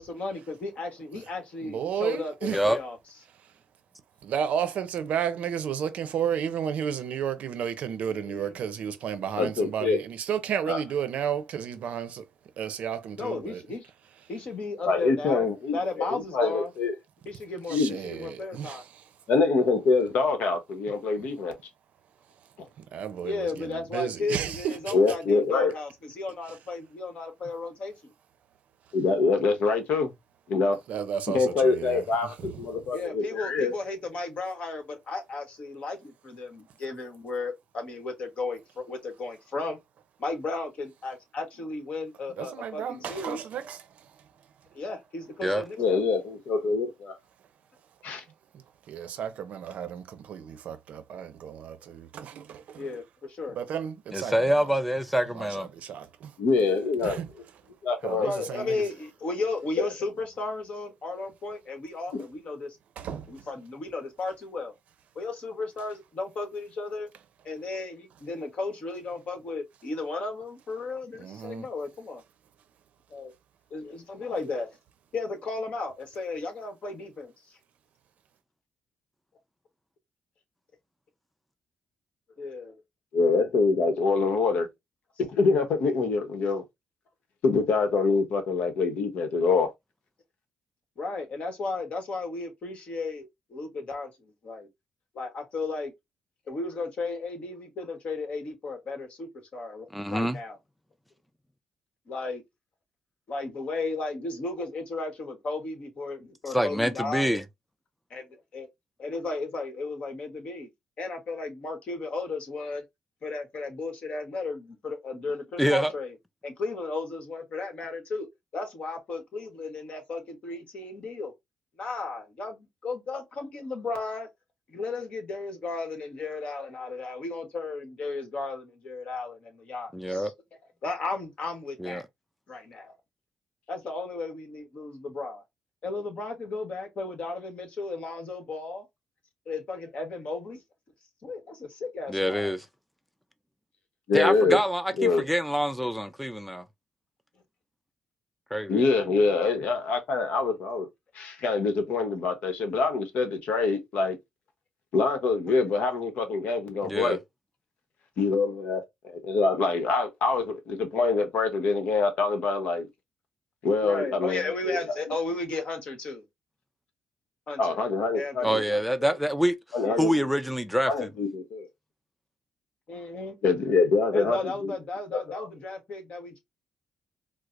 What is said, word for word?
some money because he actually he actually Boy. showed up in yep. the playoffs. That offensive back niggas was looking for it even when he was in New York, even though he couldn't do it in New York because he was playing behind somebody, and he still can't really do it now because he's behind uh, Siakam too. No, he, but... he, he should be up there now. Now that Miles is gone, he should get more, get more player time. That nigga was in the doghouse because he don't play defense. That boy yeah, was but that's busy. why he's in his own yeah, goddamn yeah, right. house because he don't know how to play. He don't know how to play a rotation. That, yeah, that's right too. You know, that, that's you also true. Yeah. yeah, people people hate the Mike Brown hire, but I actually like it for them, given where I mean what they're going from. What they're going from. Mike Brown can actually win a. That's a, Mike a Brown coach of the Knicks. Yeah, he's the coach yeah. of the Knicks. Yeah, yeah, he's the coach of the Knicks. Yeah, Sacramento had him completely fucked up. I ain't gonna lie to you. Yeah, for sure. But then it's yeah, say how about that Sacramento? I'd be shocked. Yeah, you know. I mean, when your when your superstars on are on point, and we all we know this, we probably, we know this far too well. When your superstars don't fuck with each other, and then you, then the coach really don't fuck with either one of them for real, then it's mm-hmm. like, bro, like, come on, uh, it's, it's gonna be like that. He has to call them out and say, hey, y'all gotta play defense. Yeah. Yeah, that thing like oil and water. You know, when you're when you're super guys don't even fucking like play defense at all. Right, and that's why that's why we appreciate Luka Doncic. Like, like I feel like if we was gonna trade A D, we could have traded A D for a better superstar mm-hmm. right now. Like, like the way like just Luka's interaction with Kobe before. before it's like Kobe meant died, to be. And, and and it's like it's like it was like meant to be. And I feel like Mark Cuban owed us one for that for that bullshit ass letter for the, uh, during the Chris Paul yeah. trade. And Cleveland owes us one for that matter too. That's why I put Cleveland in that fucking three team deal. Nah, y'all go, go come get LeBron. Let us get Darius Garland and Jared Allen out of that. We gonna turn Darius Garland and Jared Allen into Giannis. Yeah, I'm I'm with yeah. that right now. That's the only way we need lose LeBron. And LeBron could go back play with Donovan Mitchell and Lonzo Ball and fucking Evan Mobley. Sweet, that's a sick ass. Yeah, it is. Yeah, yeah, I forgot. I keep yeah. forgetting Lonzo's on Cleveland now. Crazy. Yeah, yeah. I, I kind of, I was, I was kind of disappointed about that shit, but I understood the trade. Like, Lonzo's good, but how many fucking games we gonna yeah. play? You know, uh, like I, I was disappointed at first, but then again, I thought about it like, well, right. I mean, oh yeah, we would have. To, oh, we would get Hunter too. Hunter. Oh, Hunter, Hunter, Hunter. oh yeah, that that that we Hunter, who we originally drafted. Mm-hmm. Yeah, yeah, that, that, that was the, that, that, that was the draft pick that we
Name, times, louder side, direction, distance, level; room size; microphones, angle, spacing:
voice 1, 0.0-3.0 8.1-8.6 13.2-13.9 14.3-15.4 15.7-16.7 17.2-18.8 23.2-28.1 32.9-39.8 40.2-43.5 44.7-46.0 52.8-53.6 58.2-62.8 63.3-64.7 65.1-67.1 67.4-72.2 73.1-73.3 73.7-74.7 75.1-77.6 82.4-82.7 91.0-94.7 95.1-95.9 96.5-100.6 102.1-102.4 103.3-107.4 108.1-108.7 109.0-110.7 111.0-112.8 113.2-116.2 116.4-118.3 118.5-121.3 121.8-124.3 124.7-130.3 130.8-132.0 132.5-132.9 133.7-135.4 135.8-138.8 139.5-140.6 141.2-142.5 149.0-149.3 155.4-155.6 163.8-166.2 167.5-167.8 168.1-168.8 169.8-170.1 172.9-173.4 174.1-176.4, left 3 dB, 55° left, 1.3 m, -34 dB
voice 2, 1.6-2.6 4.2-12.3 12.6-13.6 17.7-18.8 21.2-21.3 22.9-24.9 30.9-32.0 32.4-32.5 42.4-43.8 48.9-52.9 53.5-54.5 55.3-56.3 57.0-57.3 58.0-58.8 63.0-63.3 71.2-71.6, right 8 dB, 75° right, 0.6 m, -32 dB
voice 3, 2.5-2.8 45.4-45.6 54.1-55.7 99.9-100.4 106.5-107.4 115.6-115.9 129.9-130.3 131.8-132.0 142.1-142.6 144.1-146.6 148.5-148.8 156.8-157.2 168.4-169.5 170.0-171.1, equal, ahead, 0.4 m, -26 dB
voice 4, 9.4-10.0 10.7-10.8 14.8-15.8 16.1-16.9 17.7-18.0 19.3-21.5 24.9-25.7 28.9-30.1 30.5-30.8 31.3-33.7 45.8-47.2 48.0-48.2 56.4-57.2 57.8-58.3 59.8-59.9 62.1-62.2 83.1-84.7 85.2-86.6 87.4-89.7 144.1-144.6 145.0-145.2 148.7-150.9 151.1-154.2 154.9-157.2 158.2-162.9 163.6-164.4 164.7-164.8 167.6-168.6 169.7-170.3 170.9-171.7 173.4-174.7 175.1-175.5, left 4 dB, 75° left, 0.9 m, -25 dB
4.6 x 2.0 x 2.5 m
cardioid pair, 90°, 2 cm